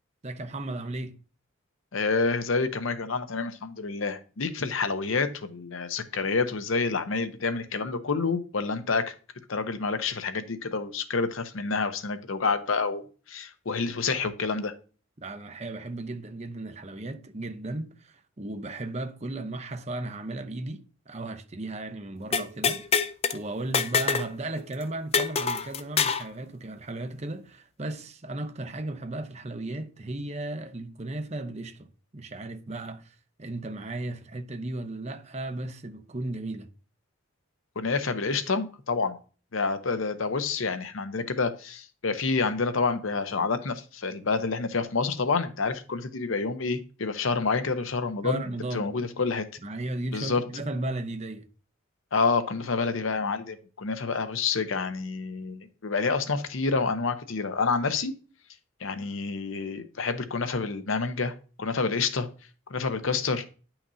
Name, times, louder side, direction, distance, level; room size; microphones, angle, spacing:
voice 1, 0.2-1.2 15.2-36.7 48.2-48.9 49.6-51.5, right 2 dB, 30° right, 0.7 m, -35 dB
voice 2, 1.9-9.1 9.5-14.7 37.8-39.2 39.5-48.4 48.7-49.5 50.1-50.4 52.1-58.1 58.8-61.3 61.6-62.3 62.7-63.4, left 4 dB, 75° left, 0.8 m, -28 dB
sound 1, 22.3-23.4 23.7-24.3 24.6-24.7 25.1-26.3, left 6 dB, 30° left, 0.4 m, -25 dB
9.9 x 5.9 x 2.7 m
head